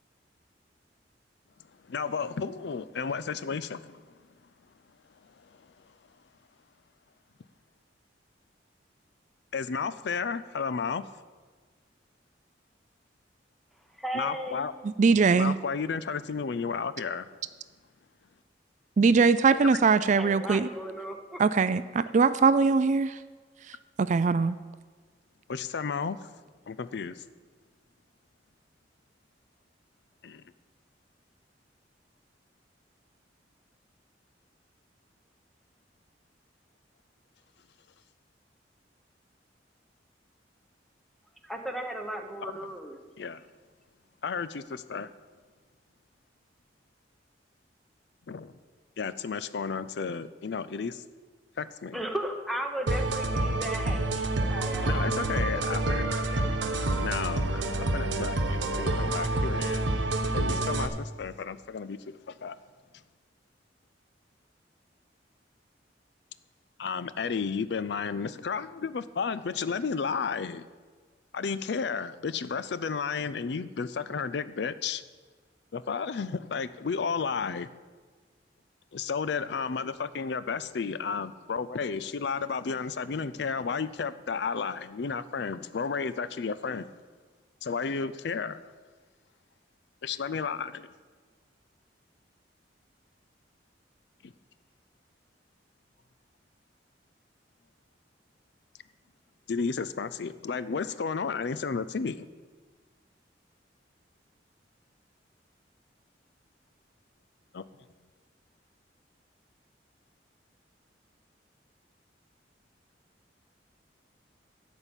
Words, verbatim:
No, but who? In what situation? Is Mouth there? Hello, Mouth. Hey. Mouth, wow. D J. Mouth, why you didn't try to see me when you were out here? D J, type in a side chat real quick. Okay. Do I follow you on here? Okay, hold on. What you said, Mouth? I'm confused. I said I had a lot going on. Yeah. I heard you, sister. Yeah, too much going on to, you know, at least text me. I would definitely do that. No, it's okay. I heard. No, I'm not going to be I'm not curious. You're still my sister, but I'm still going to beat you the fuck up. Um, Eddie, you've been lying. This girl, I don't give a fuck, bitch. Let me lie. How do you care? Bitch, your breasts have been lying and you've been sucking her dick, bitch. The fuck? Like, we all lie. So did um, motherfucking your bestie, um, Ro Ray. She lied about being on the side. You didn't care. Why you care that I lied? We're not friends. Ro Ray is actually your friend. So why do you care? Bitch, let me lie. Denise is spicy. Like, what's going on? I didn't send on the T V. Okay.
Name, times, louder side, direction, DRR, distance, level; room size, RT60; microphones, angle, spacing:
voice 1, 1.9-4.0 9.5-11.1 14.1-14.7 15.4-17.3 25.5-26.3 26.7-27.2 30.2-30.4 43.2-43.4 44.2-45.1 48.3-48.6 49.0-51.0 51.6-52.0 54.8-56.0 57.0-59.8 60.3-62.6 66.8-70.6 71.3-75.0 75.7-77.7 78.9-86.9 87.6-88.7 90.0-90.9 94.2-94.3 99.5-102.3 107.5-107.6, left 5 dB, 65° left, 14 dB, 0.4 m, -32 dB
voice 2, 14.0-14.7 20.1-21.4 41.4-43.0 51.9-56.5, right 1 dB, ahead, 4 dB, 1.0 m, -36 dB
voice 3, 15.0-15.5 19.0-20.7 21.4-23.2 24.0-24.6, right 4 dB, 40° right, 14 dB, 0.3 m, -22 dB
sound 1, 52.9-60.9, right 2 dB, 85° right, 1.0 m, -28 dB
12.5 x 5.3 x 8.9 m, 1.5 s
head